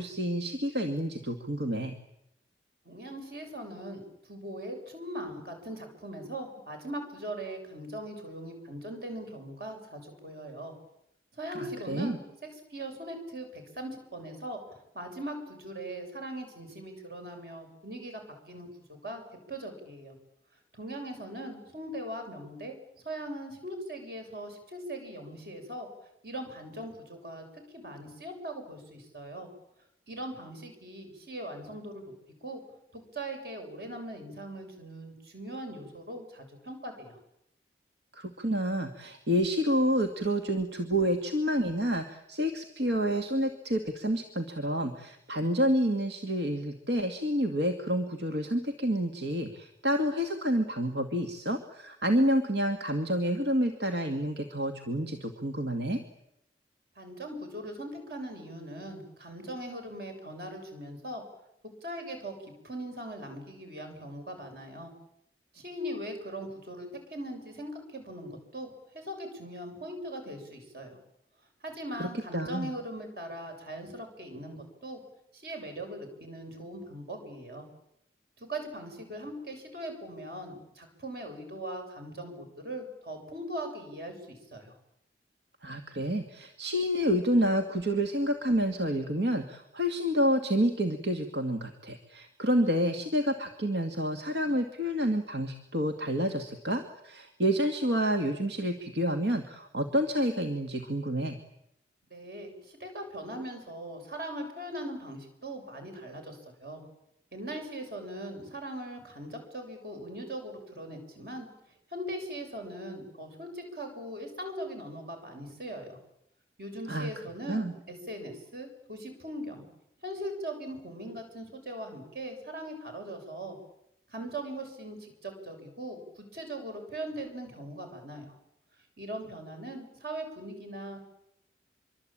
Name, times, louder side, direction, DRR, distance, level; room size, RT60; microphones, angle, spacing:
voice 1, 0.0-2.0 11.5-12.2 38.1-56.0 72.0-72.7 85.6-101.4 116.9-117.1 117.5-117.7, equal, 75° right, 5 dB, 2.2 m, -29 dB
voice 2, 2.8-10.7 11.3-12.2 12.7-18.2 18.5-19.2 19.5-20.2 20.7-22.7 23.0-25.9 26.2-27.4 27.7-29.5 30.1-32.1 32.4-32.6 32.9-37.2 57.0-61.2 61.8-64.9 65.5-71.0 71.6-75.0 75.3-77.7 78.4-84.8 102.1-106.9 107.3-111.5 111.9-116.0 116.6-119.7 120.0-123.6 124.1-128.3 129.0-131.0, right 1 dB, 55° right, 4 dB, 7.2 m, -40 dB
25.5 x 24.0 x 8.9 m, 0.81 s
head